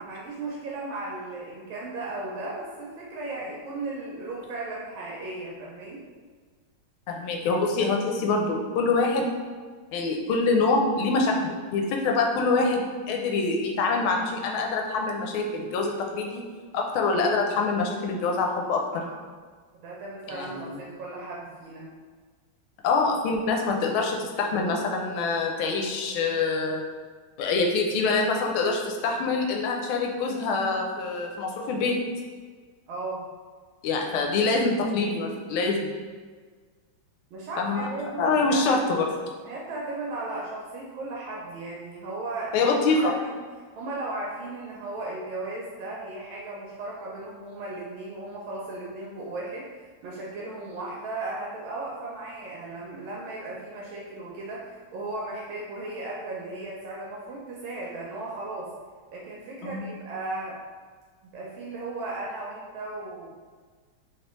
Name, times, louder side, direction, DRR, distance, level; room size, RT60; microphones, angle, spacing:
voice 1, 0.0-6.1 18.9-19.1 19.8-21.9 32.9-33.2 37.3-39.0 39.4-42.7 43.0-43.4 43.8-58.7 59.1-60.6 61.3-63.4, right 2 dB, 80° right, -4 dB, 1.4 m, -36 dB
voice 2, 7.1-9.3 9.9-16.4 16.7-18.8 20.3-20.8 22.8-26.8 27.4-32.0 33.8-35.9 37.6-37.9 38.2-39.1 42.5-43.0 59.6-59.8, left 3 dB, 85° left, 1 dB, 1.4 m, -25 dB
3.2 x 3.2 x 3.0 m, 1.5 s
omnidirectional pair, 2.2 m